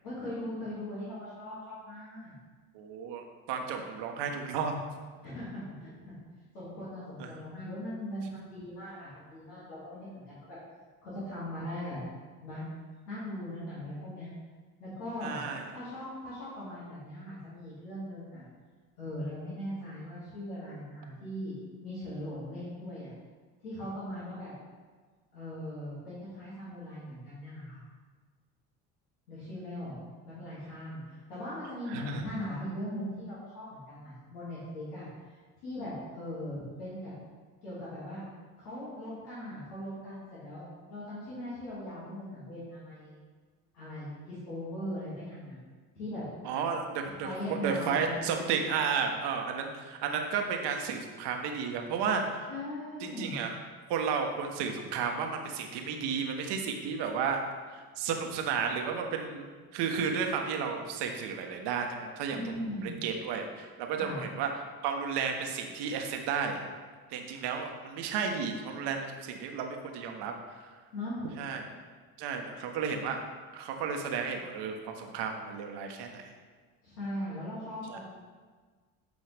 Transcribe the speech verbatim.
เฮ้ยเคยดูเคยดูอันนี้เราก็ชอบชอบมากโอ้ตอนจบผมร้องไห้ทุกรอบสมควรค่ะสมควรร้องไห้เว้ยมันมันมันดีมากอ่ะมันดีมากเราก็ไม่ได้เหมือนกันว่าแบบเขาจะทำมาได้แบบนะน่าดูนะหนังอะไรพวกเนี้ยแล้วก็ใช่ถ้าชอบถ้าชอบประมาณแบบเนี้ยค่ะจะมีอีกเรื่องนึงอ่ะเออเราไม่แน่ใจว่าชื่ออะไรนะคะที่มีเฉินหลงเล่นด้วยอ่ะที่เขาประมาณว่าแบบเออเป็นคล้ายๆซามูไรเหมือนกันเนี่ยค่ะ นึกชื่อไม่ออกไม่เป็นไรข้ามแต่ว่ามันจะมีหนังทหารอีกเรื่องหนึ่งที่เราก็ชอบเหมือนกันน่ะบนเน็ตฟลิกอะที่แบบเออเป็นแบบเกี่ยวกับแบบว่าเขาลบกันอ่ะเขาลบกันเสร็จแล้วเราจำชื่อไม่ได้ชื่อยาวๆนิดนึงอ่ะเวนอะไรอะไร is over อะไรสักอย่างอ่ะที่แบบอ๋อ the the ไฟเอ็ the โอ fight something อ่าเอออันนั้นอันนั้นก็เป็นการสื่อสงครามได้ดีครับเพราะว่าใช่จริงๆอ่ะคนเราควรสื่อสงครามว่ามันเป็นสิ่งที่ไม่ดีมันไม่ใช่สิ่งที่แบบว่าสนุกสนานหรือว่ามันเป็นคือคือด้วยความที่เราเสพสื่อหลายๆด้านใช่ไหมถ้าอย่างอืตัวผมเล่นเกมมด้วยเราก็จะเห็นว่าความรุนแรงเป็นสิ่งที่ accept ได้แต่จริงๆแล้วมันไม่ใช่ดิความรุนแรงเป็นสิ่งที่เราไม่ควรจะยอมรับเนาะใช่ใช่เขาก็เลยเห็นว่าเขาก็เลยแสดงให้เห็นว่าเออความสงครามมันเลวร้ายแค่ไหนใช่ค่ะแล้วเราชอบตรงใช่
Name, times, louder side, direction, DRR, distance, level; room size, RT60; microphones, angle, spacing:
voice 1, 0.0-2.3 5.2-5.9 6.5-10.4 11.0-12.0 12.4-12.6 13.1-14.3 14.8-15.4 15.7-18.4 19.0-21.5 21.8-23.1 23.6-24.5 25.3-27.8 29.3-29.9 30.2-35.4 35.6-37.1 37.6-38.2 38.6-43.2 43.7-45.6 45.9-46.2 47.2-48.4 52.5-53.4 62.3-63.0 64.0-64.2 70.9-71.2 76.8-78.0, left 1 dB, 85° left, -10 dB, 2.8 m, -39 dB
voice 2, 2.7-4.7 7.2-7.3 15.2-15.6 31.9-32.2 46.4-47.3 47.6-52.5 53.0-53.5 53.9-57.4 57.7-59.5 59.7-62.5 62.8-64.5 64.8-66.6 67.1-70.7 71.4-71.6 72.2-73.2 73.5-76.3 77.9-78.0, right 6 dB, 60° right, 3 dB, 1.4 m, -33 dB
13.5 x 5.3 x 3.6 m, 1.5 s
hypercardioid pair, 60°, 45 cm